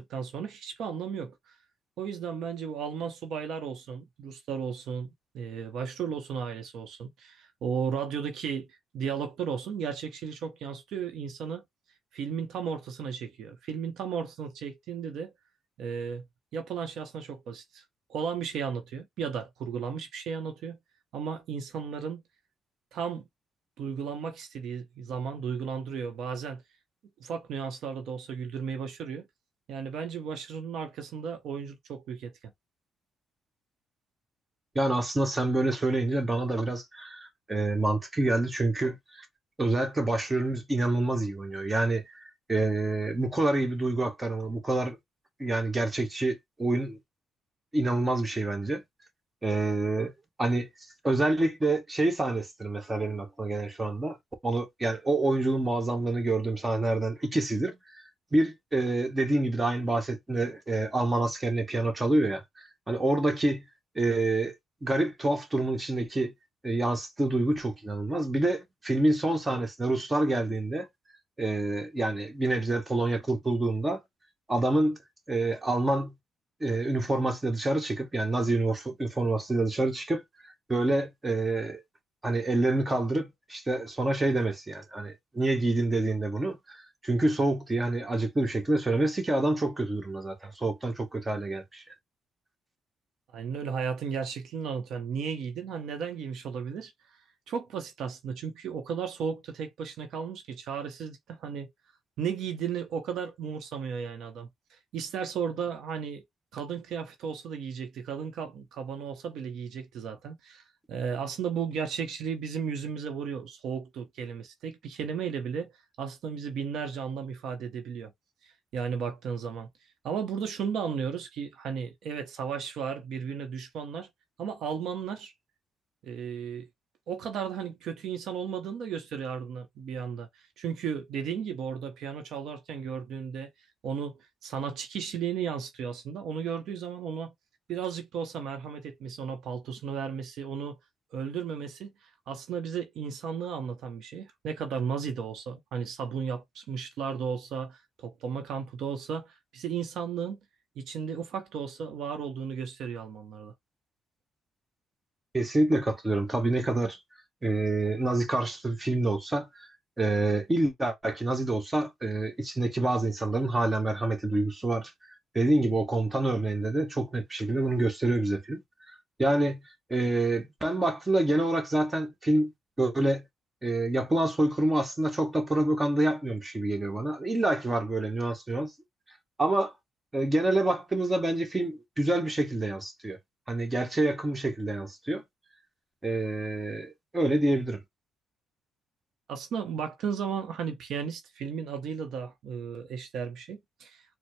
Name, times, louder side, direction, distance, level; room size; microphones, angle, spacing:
voice 1, 0.0-1.4 2.0-11.6 12.1-15.3 15.8-16.2 16.5-17.8 18.1-20.8 21.1-22.2 22.9-23.3 23.8-26.6 27.2-29.3 29.7-32.3 93.3-96.9 97.5-101.7 102.2-106.2 106.5-115.7 116.0-118.1 118.4-119.7 120.0-124.1 124.4-125.3 126.0-126.7 127.1-133.5 133.8-137.3 137.7-140.8 141.1-150.4 150.8-153.5 189.3-194.0, right 7 dB, 75° right, 0.8 m, -35 dB
voice 2, 34.7-39.3 39.6-45.0 45.4-47.0 47.7-48.8 49.4-50.1 50.4-50.7 51.0-54.2 54.4-58.0 58.3-62.4 62.9-63.6 63.9-64.5 64.8-66.3 66.6-70.9 71.4-74.0 74.5-75.0 75.3-76.1 76.6-80.2 80.7-81.8 82.2-91.8 155.3-157.0 157.4-159.7 160.0-164.9 165.3-168.6 169.2-169.6 169.9-172.5 172.8-173.2 173.6-178.7 179.4-179.7 180.1-183.2 183.5-185.2 186.0-187.8, right 2 dB, 20° right, 1.3 m, -27 dB
4.3 x 2.1 x 3.2 m
cardioid pair, 90°, 0 cm